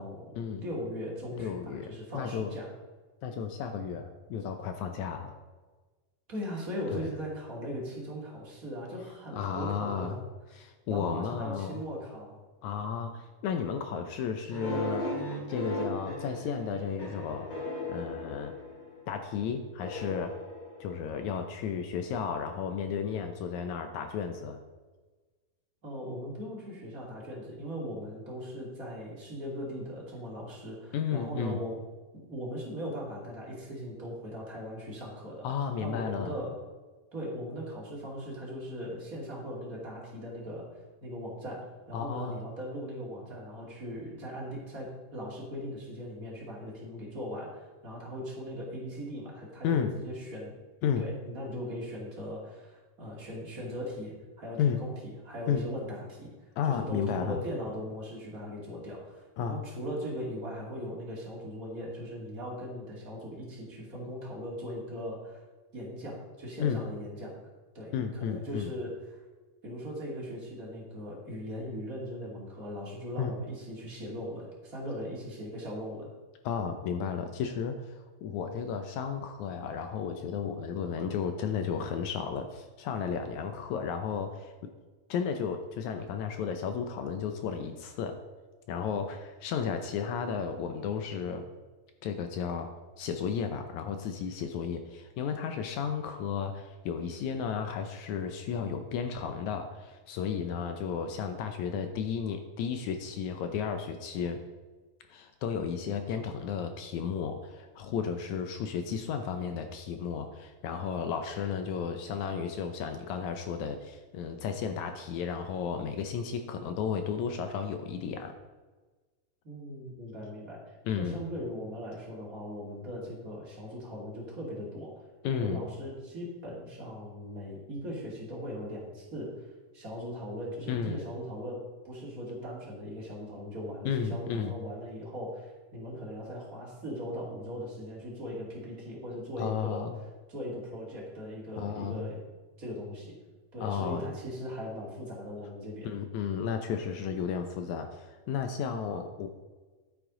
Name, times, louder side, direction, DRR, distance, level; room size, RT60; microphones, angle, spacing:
voice 1, 0.0-0.3 0.6-2.7 6.3-10.2 10.9-12.4 25.8-31.8 32.1-35.5 35.8-36.6 37.1-49.7 50.0-50.5 51.0-56.3 56.6-65.4 65.7-67.4 67.7-69.2 69.6-76.1 119.4-124.9 125.4-129.5 129.7-139.9 140.3-142.2 142.6-143.1 143.5-145.9, equal, 30° right, -3 dB, 2.4 m, -39 dB
voice 2, 1.4-2.5 3.2-5.4 6.9-7.1 9.3-10.2 10.5-11.8 12.6-15.1 15.5-17.5 17.9-18.6 19.1-20.4 20.8-24.6 30.9-31.6 35.4-36.4 41.9-42.4 49.6-49.9 50.8-51.1 54.6-54.8 55.5-55.7 56.6-57.4 59.4-59.6 66.6-66.8 67.9-68.7 73.2-73.3 76.4-84.5 85.1-88.2 88.7-91.5 92.0-92.7 93.0-104.4 105.1-118.4 120.9-121.2 125.2-125.6 130.7-131.0 133.9-134.5 139.4-140.0 141.6-142.1 143.6-144.1 145.8-149.3, left 7 dB, 75° left, 7 dB, 1.9 m, -33 dB
sound 1, 14.5-19.1 19.8-21.4, left 1 dB, 45° left, 3.8 m, -37 dB
11.0 x 8.6 x 3.8 m, 1.3 s
omnidirectional pair, 3.8 m